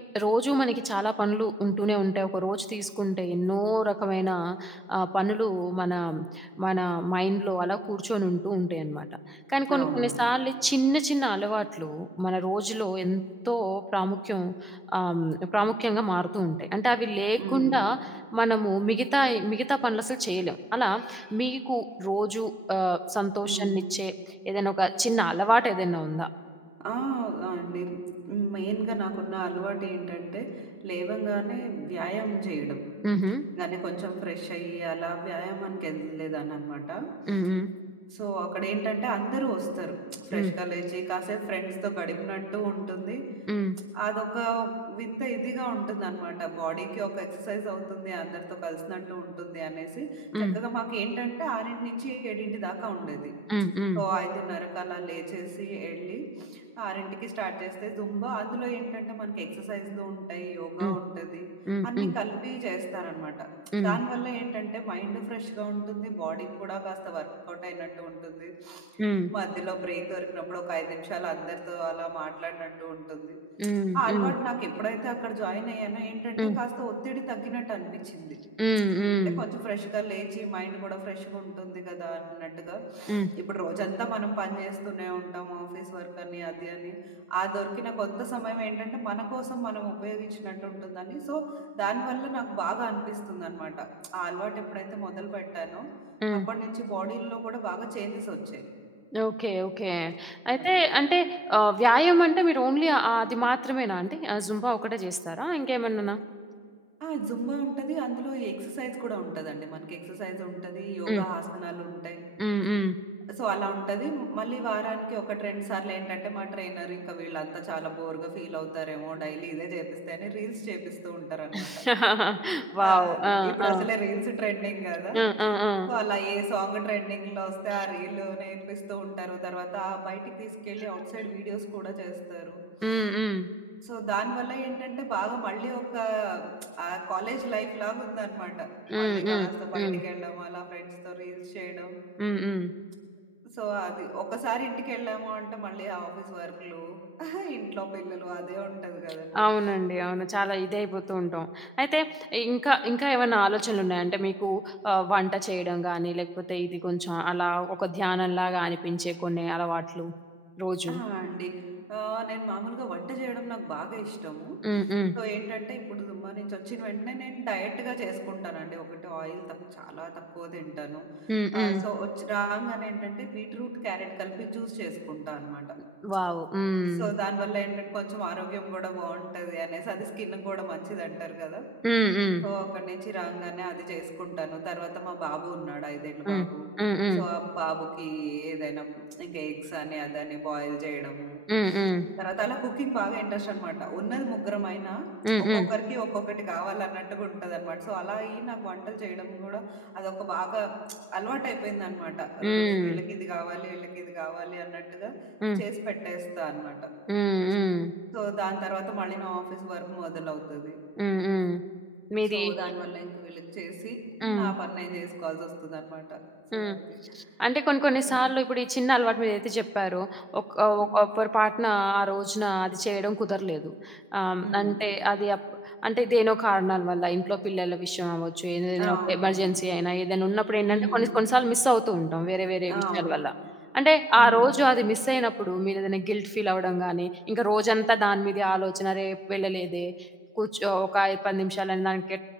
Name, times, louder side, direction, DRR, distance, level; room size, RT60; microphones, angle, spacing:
voice 1, 0.0-18.0 18.3-24.1 24.5-26.3 33.0-33.4 37.3-37.7 40.3-40.5 43.5-43.8 50.3-50.6 53.5-54.0 60.8-61.0 61.7-62.1 63.7-64.0 69.0-69.3 73.6-74.3 76.4-76.6 78.6-79.4 83.1-83.3 96.2-96.5 99.1-106.2 111.1-111.2 112.4-113.0 121.5-123.9 125.1-125.9 132.8-133.5 138.9-140.0 142.2-142.7 149.3-160.1 160.6-161.0 164.6-165.1 171.3-171.8 176.0-177.1 181.8-182.4 186.3-186.5 186.8-187.2 191.5-192.1 195.2-195.7 202.4-203.0 205.4-205.6 207.1-207.9 211.0-211.6 212.1-212.5 214.2-214.5 216.5-216.8 217.1-225.4 225.6-233.3 233.7-239.9 240.4-242.2, right 1 dB, 5° right, 11 dB, 0.7 m, -26 dB
voice 2, 9.7-10.2 17.4-17.8 23.4-23.8 26.8-28.0 28.3-32.8 33.6-37.4 38.1-40.0 40.3-43.3 43.9-53.3 53.9-61.5 61.8-63.5 63.8-68.9 69.3-73.4 73.9-78.4 79.3-87.0 87.3-91.5 91.7-95.9 96.3-98.6 100.2-100.8 107.0-112.2 113.3-121.8 122.8-133.0 133.8-136.5 136.8-138.7 138.9-142.0 143.5-149.4 153.3-153.4 160.9-161.6 161.9-164.6 164.9-175.8 177.0-181.7 182.4-186.7 187.2-191.4 191.7-191.8 192.2-195.1 195.4-200.7 201.1-205.1 205.6-206.8 208.1-210.8 212.3-216.2 216.5-217.2 218.0-218.2 220.8-220.9 224.4-224.8 228.8-229.6 230.6-231.2 232.7-233.2 234.1-234.5, right 5 dB, 40° right, 1 dB, 2.5 m, -33 dB
20.0 x 8.5 x 6.7 m, 2.1 s
hypercardioid pair, 110°, 0 cm